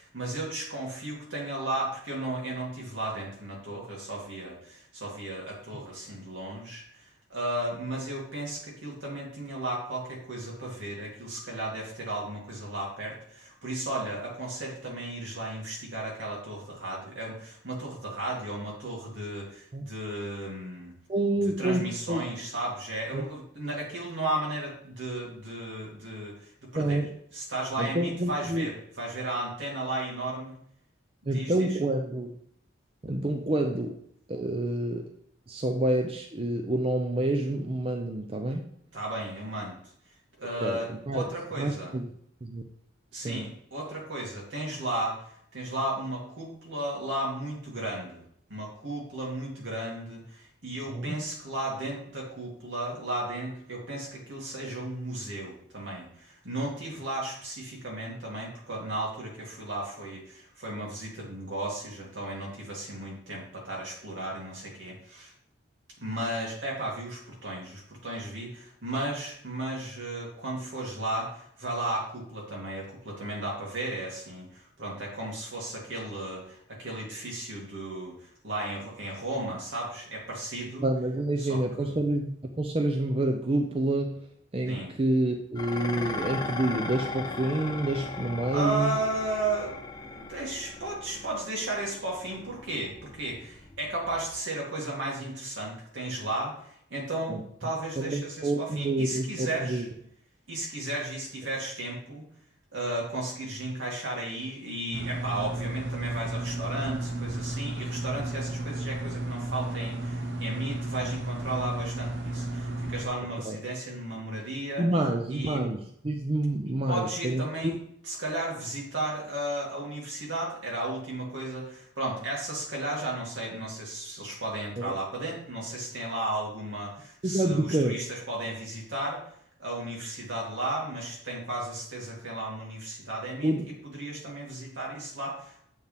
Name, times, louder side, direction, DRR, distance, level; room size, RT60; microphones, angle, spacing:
voice 1, 0.0-6.8 7.3-20.9 21.6-27.0 27.3-30.6 31.2-31.7 38.9-39.8 40.4-41.9 43.1-45.2 45.5-48.2 48.5-65.3 66.0-74.5 74.8-78.1 78.4-80.9 81.4-81.9 84.7-84.9 88.5-96.5 96.9-99.9 100.5-102.2 102.7-114.9 115.3-115.7 116.9-117.7 118.1-129.2 129.6-133.5 133.9-135.6, right 1 dB, 80° right, -3 dB, 2.4 m, -34 dB
voice 2, 21.1-22.2 23.1-23.2 26.8-27.1 27.8-28.7 31.3-32.4 33.0-34.0 34.3-35.1 35.5-38.7 40.6-41.2 41.6-42.1 42.4-42.6 43.1-43.4 50.9-51.2 80.8-84.2 84.5-89.0 97.3-97.4 98.0-99.9 113.4-113.6 114.8-117.7 124.8-124.9 127.2-128.0 133.4-133.7, right 1 dB, 30° right, 3 dB, 0.5 m, -28 dB
Dishes pots and pans, 85.5-94.4, left 3 dB, 20° left, 0.5 m, -38 dB
sound 1, 104.9-113.1, right 2 dB, 60° right, 0.9 m, -33 dB
8.0 x 4.6 x 3.5 m, 0.68 s
head